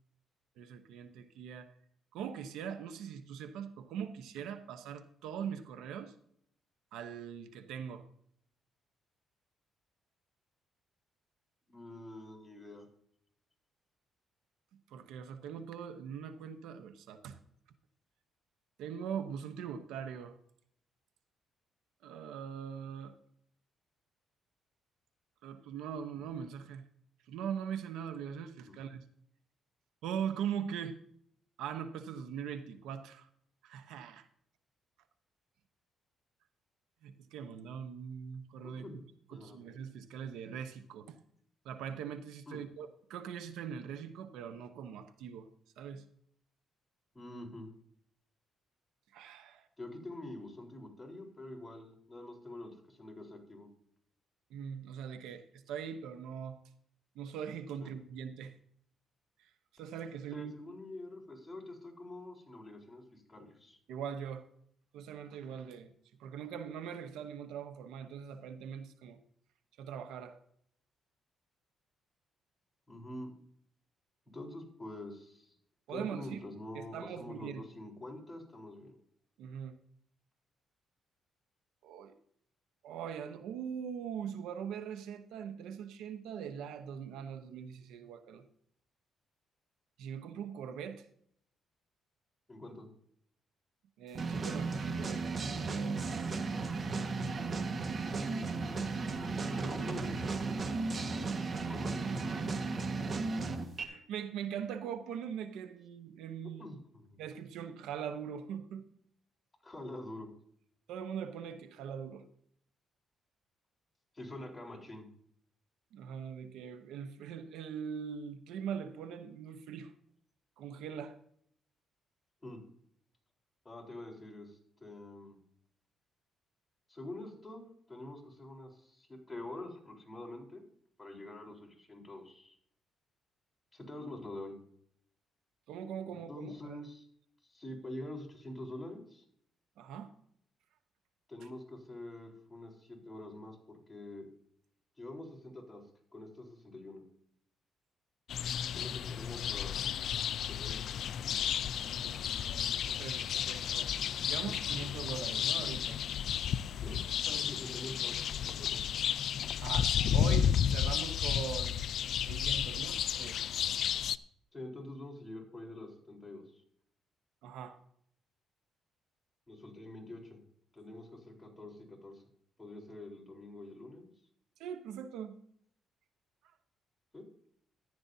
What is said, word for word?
Eres el cliente Kia. ¿Cómo quisiera, no sé si tú sepas, pero cómo quisiera pasar todos mis correos al que tengo? Mm, ni idea. Porque, o sea, tengo todo en una cuenta versátil. Tengo buzón tributario. Uh, uh, pues no, no, no, mensaje. Pues no, no me dice nada, obligaciones fiscales. Oh, ¿cómo que? Ah, no, pues este es dos mil veinticuatro. Es que me mandaron un correo de con tus obligaciones fiscales de Résico. O sea, aparentemente sí estoy. Creo que yo sí estoy en el Résico, pero no como activo, ¿sabes? Ujú. Yo aquí tengo mi buzón tributario, pero igual, nada más tengo la notificación de que está activo. Mm, o sea, de que estoy, pero no, no soy contribuyente. O sea, sabe que soy Sí, un. según mi R F C, ahorita estoy como sin obligaciones fiscales. Igual yo. Justamente igual de. Sí, porque nunca no me he registrado en ningún trabajo formal, entonces aparentemente es como si yo trabajara. Ujú. Entonces, pues, creo que Podemos decir mientras que no estamos pasemos los bien. doscientos cincuenta, estamos bien. Ujú. Ay, ay, ando- uh, Subaru B R Z en trescientos ochenta de la. Dos, ah, no, dos mil dieciséis, guacala. ¿Y si me compro un Corvette? ¿En cuánto? Eh, me, me encanta cómo ponen de que en, en la descripción jala duro. Jala duro. Todo el mundo le pone que jala duro. Sí, suena acá machín. Ajá, de que el, el, el clima le ponen muy frío, congela. Mm. Ah, te iba a decir, este... Según esto, tenemos que hacer unas siete horas aproximadamente para llegar a los ochocientos. siete horas más lo de hoy. ¿Cómo, cómo, cómo, cómo? Entonces, sí, para llegar a los ochocientos dólares, Ajá. tenemos que hacer unas siete horas más porque llevamos sesenta tasks, con estas sesenta y uno. Entonces, empezamos a... Llevamos quinientos dólares, ¿no? Ahorita. Estamos en sesenta y uno tasks. Ah, hoy cerramos con seiscientos, ¿no? Sí. Sí, entonces vamos a llegar por ahí de las setenta y dos. Ajá. Nos faltarían veintiocho. Tendríamos que hacer catorce y catorce. Podría ser el domingo y el lunes. Sí, perfecto. ¿Sí?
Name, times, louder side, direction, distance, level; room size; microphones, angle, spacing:
voice 1, 0.6-1.7 2.1-6.1 6.9-8.0 14.9-17.4 18.8-20.4 22.0-23.2 25.4-26.8 27.3-29.0 30.0-31.0 31.6-33.3 33.6-34.3 37.0-38.9 39.3-41.2 41.6-45.5 45.8-46.1 49.1-49.7 54.5-56.6 57.1-58.5 59.4-60.5 63.9-64.5 64.9-65.9 66.2-69.2 69.8-70.4 75.9-76.4 76.7-77.6 79.4-79.8 81.8-82.1 82.8-88.4 90.0-91.1 94.0-96.0 103.1-103.5 103.8-106.7 107.2-108.9 110.9-112.2 115.9-119.9 120.6-121.2 135.7-136.8 139.8-140.1 148.8-149.0 151.8-153.9 154.3-156.0 159.6-161.9 162.2-163.4 167.4-167.8 174.6-175.4, right 8 dB, 90° right, 0.9 m, -41 dB
voice 2, 11.7-12.8 28.6-28.8 38.6-39.0 39.3-39.6 42.5-42.6 47.1-47.7 49.8-53.7 57.8-57.9 60.3-63.8 72.9-73.3 74.3-75.5 75.9-79.0 92.5-92.9 99.1-101.3 101.7-102.6 106.6-107.2 109.6-110.3 114.1-115.1 122.4-122.6 123.6-125.4 126.9-127.6 127.9-130.6 131.0-132.5 133.7-134.6 136.0-137.1 137.4-139.2 141.3-144.3 145.0-145.8 146.1-147.0 148.7-149.9 150.5-150.9 156.8-158.9 164.5-166.6 169.5-170.4 170.7-172.2 172.6-174.1 177.1-177.2, left 1 dB, 15° left, 4.1 m, -46 dB
sound 1, 94.1-103.8, right 4 dB, 45° right, 1.5 m, -35 dB
sound 2, 148.3-164.2, left 9 dB, 70° left, 0.4 m, -32 dB
14.0 x 11.5 x 2.8 m
cardioid pair, 90°, 0 cm